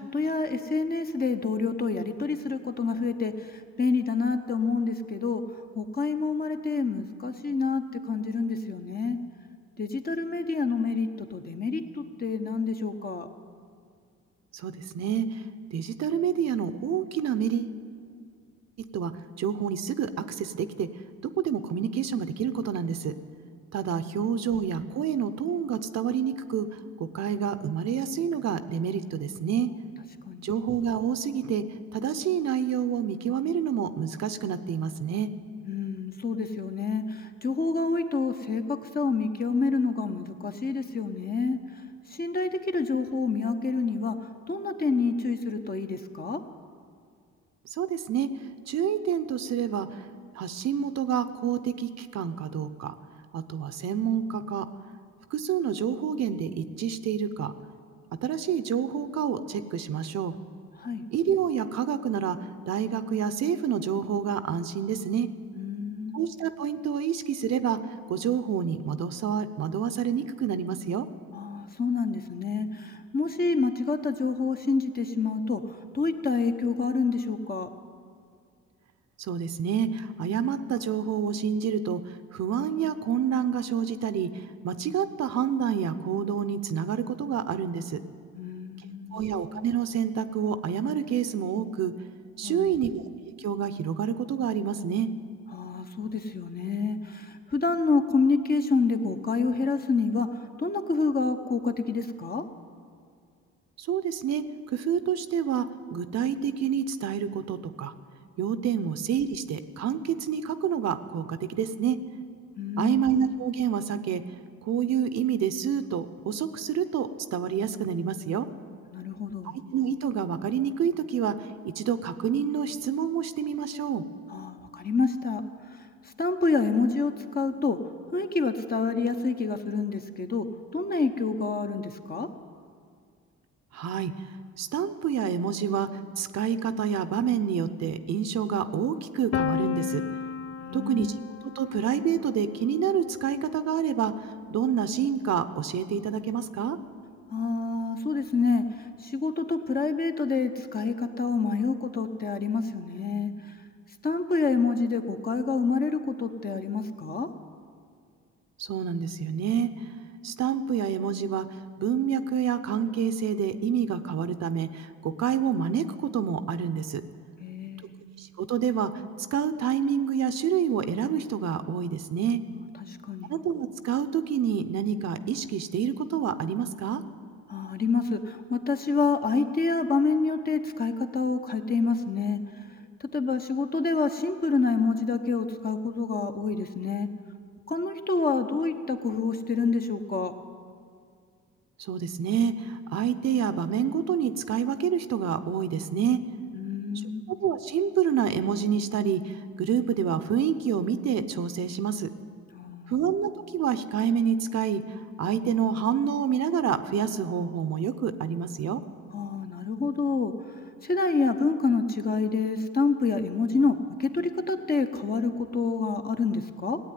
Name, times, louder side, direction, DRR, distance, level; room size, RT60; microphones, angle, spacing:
voice 1, 0.0-5.4 5.7-9.2 9.8-13.3 24.1-24.2 29.5-29.6 30.3-30.6 35.7-41.6 42.1-44.2 44.5-46.4 60.8-61.1 65.6-66.2 71.3-77.7 88.3-89.2 92.4-92.9 95.5-100.3 100.6-102.4 108.7-108.9 112.6-113.0 118.9-119.6 124.3-125.4 126.2-127.8 128.1-130.5 130.7-132.3 140.6-141.2 147.3-153.5 154.0-157.3 167.4-168.0 172.5-173.3 177.5-182.4 183.1-187.1 187.7-190.3 196.5-197.2 202.5-203.0 209.1-210.3 210.8-216.8, left 4 dB, 30° left, 7 dB, 1.0 m, -28 dB
voice 2, 14.5-15.4 15.7-17.8 18.9-19.1 19.4-20.9 21.4-23.1 23.7-26.7 27.0-29.7 30.4-31.6 31.9-35.3 47.8-48.3 48.7-50.0 50.4-52.9 53.3-54.6 55.3-57.5 58.2-60.4 61.1-62.4 62.7-65.3 66.1-67.8 68.1-71.1 79.3-82.0 82.3-84.3 84.6-88.0 89.1-91.9 92.4-93.0 93.4-95.1 103.8-104.4 104.7-105.7 105.9-107.9 108.4-112.0 112.8-114.2 114.6-118.5 119.7-124.0 133.7-134.1 134.6-140.0 140.7-141.1 141.6-146.8 158.6-159.7 160.2-161.5 161.8-167.0 168.2-168.9 169.3-172.4 173.3-177.0 191.9-196.2 197.4-202.1 202.9-204.8 205.2-208.8, right 8 dB, 60° right, 12 dB, 0.8 m, -28 dB
Piano, 139.3-145.1, left 7 dB, 50° left, 0.6 m, -35 dB
17.0 x 8.5 x 9.3 m, 2.2 s
cardioid pair, 90°, 30 cm